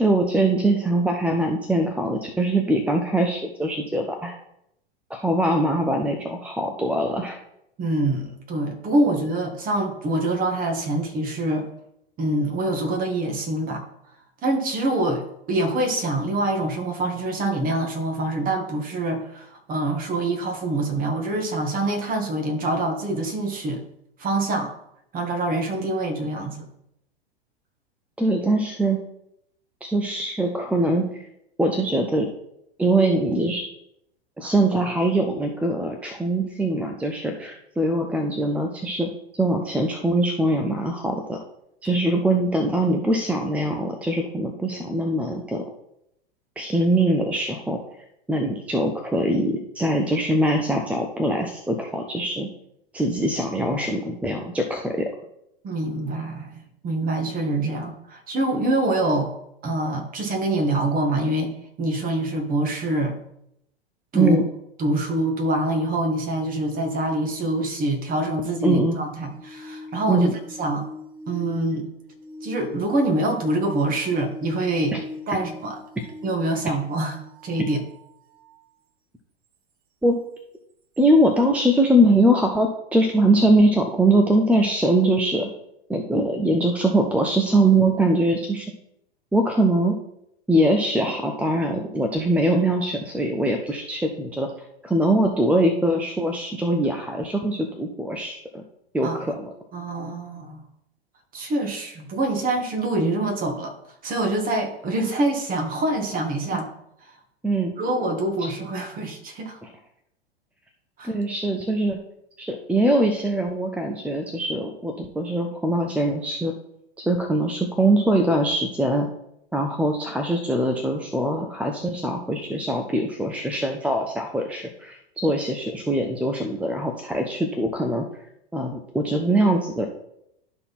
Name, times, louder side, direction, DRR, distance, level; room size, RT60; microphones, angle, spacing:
voice 1, 0.0-4.4 5.1-7.4 28.2-29.0 29.8-31.1 31.6-32.3 32.8-33.6 34.4-41.4 41.8-45.6 46.6-47.8 48.3-52.5 52.9-55.1 64.1-64.4 68.6-69.0 70.1-70.3 74.9-75.0 80.0-80.2 81.0-85.5 85.9-88.7 89.3-90.0 90.5-94.5 94.8-98.6 98.9-99.5 106.5-106.6 107.4-107.7 108.4-108.5 109.6-109.7 111.0-112.0 112.4-116.5 117.0-119.1 119.5-128.0 128.5-129.9, right 1 dB, 5° right, 3 dB, 0.7 m, -22 dB
voice 2, 7.8-11.7 12.2-13.8 14.4-23.8 24.2-24.7 25.1-26.7 55.6-59.3 59.6-63.2 64.1-64.4 64.8-70.3 70.6-70.9 71.3-71.9 72.4-75.0 75.3-75.8 76.2-77.8 99.0-99.2 99.7-100.6 101.3-103.7 104.0-106.7 107.8-109.6 111.0-111.1, right 2 dB, 25° right, 2 dB, 1.9 m, -25 dB
sound 1, 68.9-78.6 80.9-81.0, left 2 dB, 55° right, 1.4 m, -42 dB
11.5 x 4.1 x 4.3 m, 0.79 s
hypercardioid pair, 100°, 31 cm